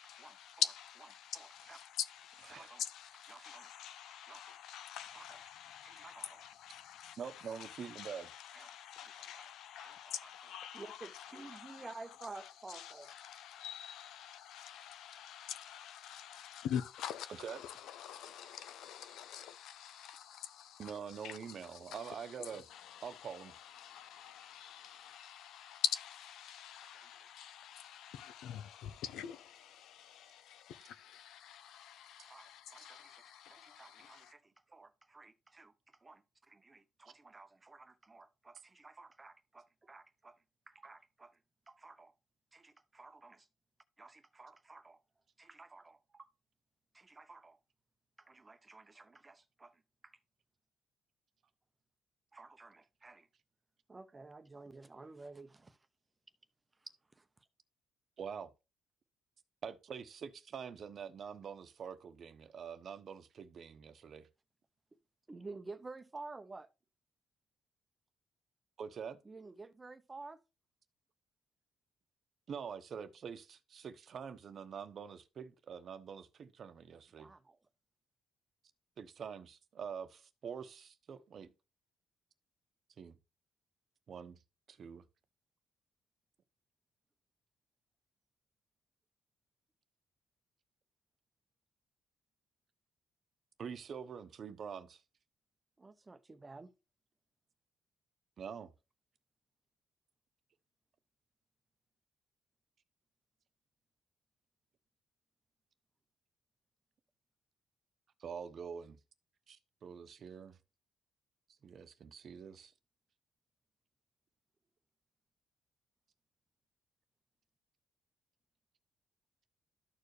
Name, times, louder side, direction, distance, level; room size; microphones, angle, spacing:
voice 1, 0.0-34.3, left 9 dB, 85° left, 0.7 m, -45 dB
voice 2, 1.3-1.8 2.5-2.8 3.3-3.8 4.3-4.5 5.1-5.2 5.8-6.5 8.5-8.7 9.0-9.5 9.8-10.2 10.7-13.1 26.8-27.4 32.2-40.4 40.7-41.4 41.7-42.1 42.5-43.5 44.0-45.0 45.4-46.3 46.9-47.6 48.2-50.1 52.3-53.3 53.9-55.8 56.8-57.3 65.3-66.7 69.2-70.4 77.1-77.6 95.8-96.7, right 3 dB, 25° right, 0.8 m, -53 dB
voice 3, 7.2-8.3 17.4-17.6 20.8-22.6 23.0-23.5 58.2-58.5 59.6-64.3 68.8-69.2 72.5-77.3 79.0-81.5 83.0-83.2 84.1-84.4 84.7-85.0 93.6-95.0 98.4-98.7 108.2-109.0 109.5-110.6 111.6-112.7, right 7 dB, 55° right, 0.9 m, -45 dB
13.0 x 4.6 x 3.2 m
cardioid pair, 90°, 0 cm